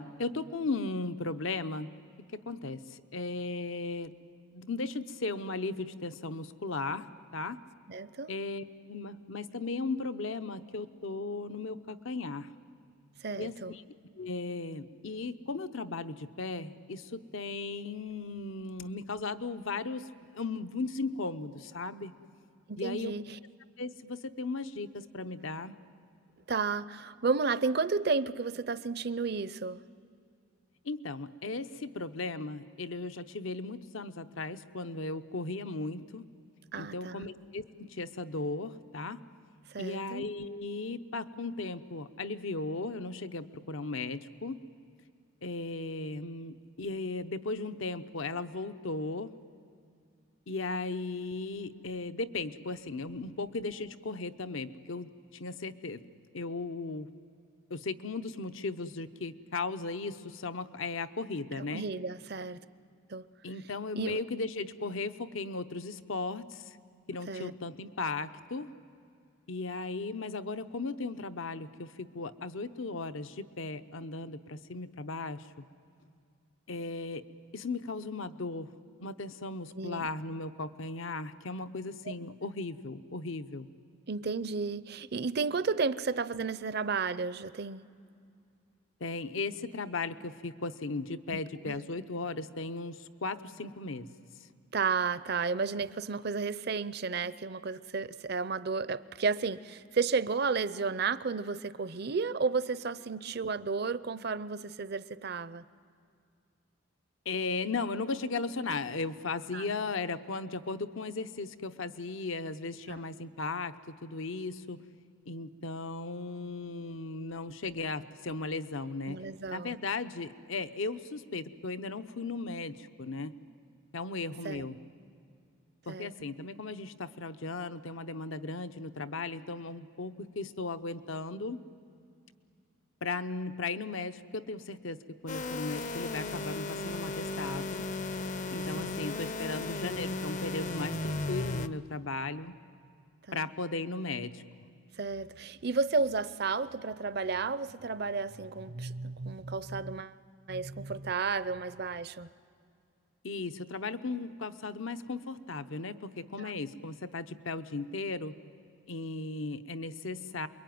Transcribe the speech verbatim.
Eu tô com um problema, o que que acontece? Eh, não deixa de ser um alívio de tensão muscular, tá? Certo, Eh, ma mas também é um problema que eu tô no meu calcanhar. E certo. assim, eh, e como eu trabalho de pé, isso tem me causado vários hum, muitos incômodos, sabe? E aí eu Entendi. queria saber se você tem umas dicas para me dar. Tá, vamos lá, tem quanto tempo que você tá sentindo isso? Então, esse problema, ele eu já tive ele muitos anos atrás, quando eu corria muito, Ah, então eu tá, comecei a sentir essa dor, tá. E certo. aí, pa com o tempo aliviou, eu não cheguei a procurar um médico, eh, e aí depois de um tempo ela voltou, e aí, eh, depende, tipo assim, eu um pouco eu deixei de correr também, porque eu tinha certeza eu eu sei que um dos motivos do que causa isso são a é a corrida, A né. corrida, certo. Então eu E meio que deixei de correr, foquei em outros esportes, que não tinham certo, tanto impacto, e aí mas agora como eu tenho um trabalho que eu fico às oito horas de pé, andando para cima e para baixo, eh, isso me causa uma dor, uma tensão sim. muscular no meu calcanhar, que é uma coisa assim, horrível, horrível. Entendi. E e tem quanto tempo que você tá fazendo esse trabalho? Já tem Tem esse trabalho que eu fico assim, de pé, de pé às oito horas, tem uns quatro, cinco meses. Tá, tá, eu imaginei que fosse uma coisa recente, né, que uma coisa que você você é uma dor é porque, assim, você chegou a lesionar quando você corria ou você só sentiu a dor conforme você se exercitava? Eh, não, eu nunca cheguei a locionar. Eu fazia era quando de acordo com o exercício que eu fazia, às vezes tinha mais impacto, tudo isso, então não cheguei a ser uma lesão, Uma né. Na lesão. verdade, é, eu suspeito, porque eu ainda não fui no médico, né, é um erro Certo, meu. Porque certo. assim, também como a gente está final de ano, tem uma demanda grande no trabalho, então é um pouco que estou aguentando para pra ir no médico, porque eu tenho certeza que quando eu for no médico ele vai acabar me passando um atestado. Então, assim, eu tô esperando janeiro, que é um período mais tranquilo no meu trabalho, para Tá, poder ir no médico. certo. E você usa salto para trabalhar ou você trabalha, assim, com com um calçado mais confortável, mais baixo? Isso, eu trabalho com um calçado mais confortável, né, porque como é isso, como você tá de pé o dia inteiro, e é necessário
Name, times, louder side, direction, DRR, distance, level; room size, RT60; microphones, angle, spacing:
voice 1, 0.0-1.9 2.3-4.1 4.5-7.6 8.3-12.5 13.4-13.8 14.2-20.1 20.3-22.2 22.8-23.1 23.8-25.7 30.8-36.3 36.8-39.2 39.8-44.6 45.4-49.3 50.5-56.0 56.3-57.1 57.7-61.9 63.4-66.8 67.1-68.7 69.5-75.5 76.7-77.2 77.5-78.7 79.0-83.7 89.0-94.1 107.3-113.8 114.0-114.8 115.3-119.2 119.5-123.3 123.9-124.8 125.9-131.6 133.0-137.9 138.5-142.6 143.3-144.4 153.2-158.4 158.9-160.5, left 3 dB, 75° left, 11 dB, 0.8 m, -36 dB
voice 2, 7.9-8.3 13.2-13.7 22.7-23.4 26.5-29.8 36.7-37.3 39.7-40.2 61.7-62.6 63.1-63.3 64.0-64.2 67.3-67.5 79.8-80.1 82.1-82.2 84.1-87.8 91.3-91.4 91.7-91.8 94.7-105.6 109.5-109.6 112.9-113.0 119.1-119.7 124.4-124.6 125.9-126.1 138.7-139.0 143.3-143.5 145.0-150.1 150.5-152.3 156.4-156.5, right 4 dB, 50° right, 16 dB, 0.6 m, -32 dB
sound 1, 135.3-141.7, left 2 dB, 35° left, 0.6 m, -35 dB
28.0 x 22.5 x 9.4 m, 2.3 s
head